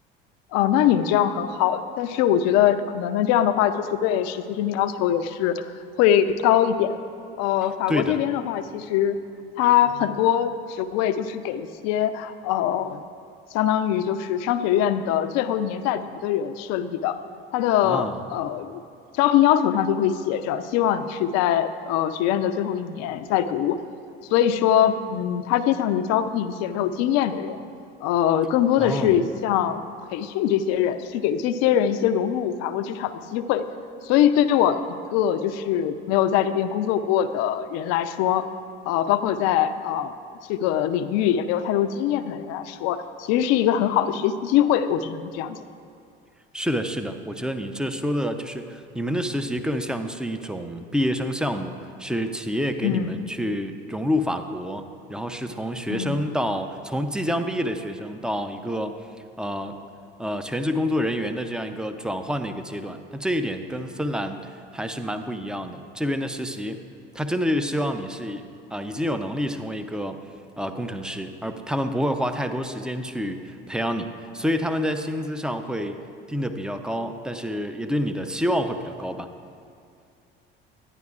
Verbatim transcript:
哦，那你们这样很好，但是我觉得可能那这样的话，就是对实习生的要求也是会高一点。呃，法国这对的。边的话，其实它很多职位就是给一些呃，相当于就是商学院的最后一年在读的人设立的。它的啊，呃招聘要求上就会写着，希望你是在呃学院的最后一年在读。所以说，嗯，它偏向于招聘一些没有经验的人。呃，更多的是哦，像培训这些人，是给这些人一些融入法国职场的机会。所以对于我一个就是没有在这边工作过的人来说，呃，包括在呃这个领域也没有太多经验的人来说，其实是一个很好的学习机会，我只能这样讲。是的，是的，我觉得你这说的就是你们的实习更像是一种毕业生项目，是企业给你们嗯去融入法国，然后是从学生嗯到从即将毕业的学生到一个呃呃全职工作人员的这样一个转换的一个阶段。那这一点跟芬兰还是蛮不一样的。这边的实习，他真的就是希望你是啊、呃已经有能力成为一个呃工程师，而他们不会花太多时间去培养你，所以他们在薪资上会定的比较高，但是也对你的期望会比较高吧。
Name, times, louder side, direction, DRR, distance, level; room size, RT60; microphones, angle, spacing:
voice 1, 0.5-5.6 6.0-7.0 7.4-9.1 9.6-13.0 13.5-17.2 17.5-18.8 19.1-23.8 24.3-27.6 28.0-29.8 30.1-33.6 34.0-34.8 35.1-38.4 38.9-40.1 40.5-45.6 52.8-53.2 55.9-56.2, left 10 dB, 60° left, 10 dB, 0.5 m, -22 dB
voice 2, 7.9-8.2 17.8-18.2 28.8-29.2 46.5-51.7 52.0-59.1 59.4-59.8 60.2-66.8 67.1-70.2 70.6-76.0 76.3-79.3, equal, 5° right, 7 dB, 0.5 m, -28 dB
11.0 x 9.8 x 2.4 m, 2.5 s
hypercardioid pair, 65°, 29 cm